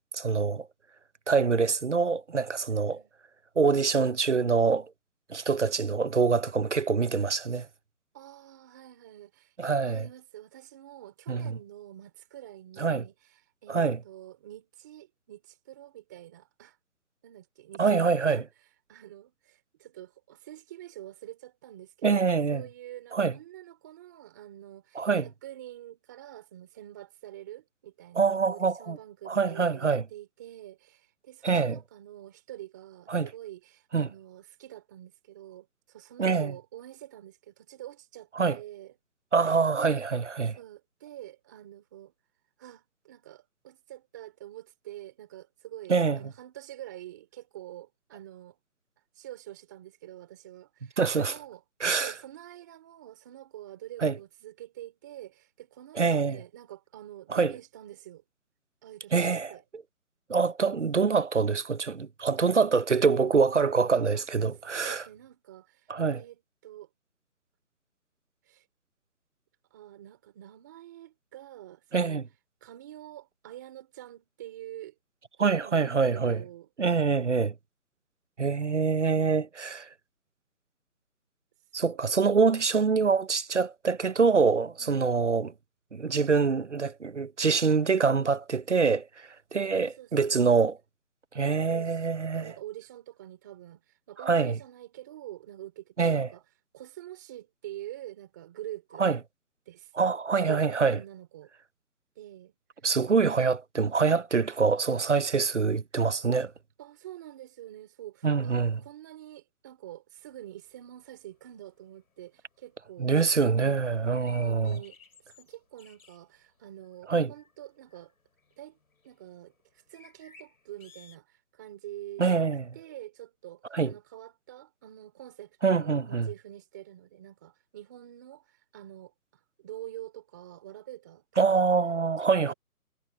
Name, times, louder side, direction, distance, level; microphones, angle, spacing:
voice 1, 0.1-0.7 1.3-3.0 3.6-4.9 5.3-7.7 9.6-10.1 11.3-11.6 12.8-13.0 13.7-14.0 17.8-18.4 22.0-22.7 23.1-23.3 25.0-25.3 28.2-29.0 29.3-30.0 31.4-31.8 33.1-33.3 33.9-34.1 36.2-36.5 38.4-38.6 39.3-40.6 45.9-46.2 51.0-51.3 51.8-52.1 54.0-54.1 56.0-56.4 57.3-57.5 59.1-59.8 60.3-65.0 65.9-66.2 71.9-72.2 75.4-76.4 76.8-77.5 78.4-79.9 81.7-85.5 85.9-90.8 91.3-92.5 94.2-94.6 96.0-96.3 99.0-99.2 100.0-101.0 102.8-106.5 108.2-108.8 113.0-114.8 117.1-117.3 122.2-122.6 123.7-123.9 125.6-126.3 131.4-132.5, right 5 dB, 50° right, 0.8 m, -25 dB
voice 2, 2.7-3.1 8.1-16.8 17.2-18.4 18.9-38.9 40.5-42.1 42.6-48.6 49.1-51.6 51.9-58.2 58.8-59.6 60.6-60.7 64.1-64.3 64.7-66.9 68.4-68.7 69.7-72.2 72.6-74.9 75.4-76.7 81.9-82.2 84.8-85.1 89.7-90.5 91.7-92.1 92.3-96.4 96.7-99.1 99.7-99.9 100.4-101.5 102.2-102.5 103.3-103.4 106.8-113.1 113.6-113.8 114.4-115.0 115.2-118.1 118.6-118.8 119.0-131.7 132.2-132.5, right 13 dB, 10° right, 2.9 m, -46 dB
sound 1, 110.2-121.2, left 5 dB, 65° left, 7.5 m, -60 dB
hypercardioid pair, 175°, 46 cm